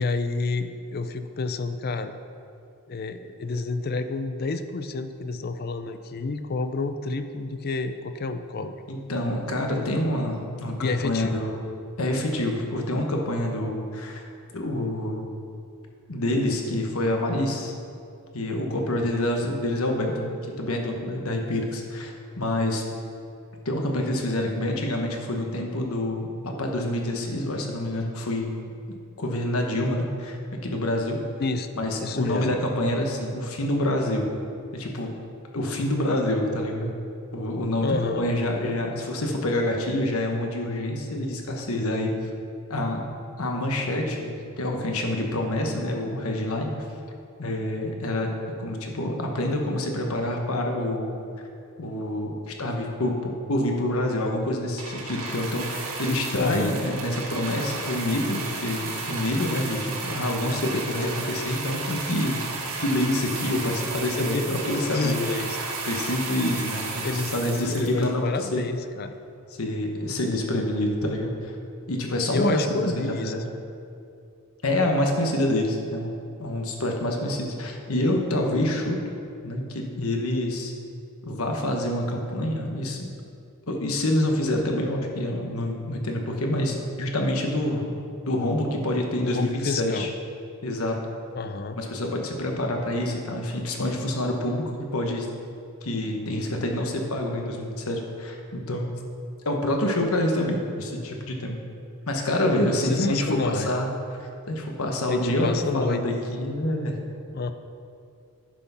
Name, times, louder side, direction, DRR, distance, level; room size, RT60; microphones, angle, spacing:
voice 1, 0.0-2.1 2.9-8.8 10.8-11.4 12.0-12.3 31.4-32.6 37.8-38.3 56.3-56.8 64.2-64.6 64.9-65.6 67.0-69.1 72.3-73.3 89.2-90.1 91.3-91.8 102.8-103.8 105.1-106.0 107.3-107.5, left 3 dB, 45° left, 9 dB, 0.4 m, -29 dB
voice 2, 8.9-11.6 12.0-14.2 14.5-15.2 16.1-17.7 18.3-22.8 23.6-28.5 29.2-30.4 30.6-31.2 31.8-34.3 34.7-35.2 35.5-36.9 37.3-42.1 42.7-43.0 43.4-46.7 47.4-48.3 48.6-51.1 51.8-62.4 62.8-65.2 65.8-68.6 69.6-71.6 71.9-73.4 74.6-79.0 79.4-80.7 81.2-83.1 83.7-87.9 88.2-90.1 90.6-91.0 91.8-95.3 95.8-98.9 99.4-101.6 102.1-103.9 104.5-106.9, left 1 dB, 70° left, 2 dB, 1.2 m, -27 dB
sound 1, 54.8-68.4 69.2-69.3, right 3 dB, 70° right, 1.5 m, -33 dB
10.0 x 5.9 x 5.5 m, 2.5 s
head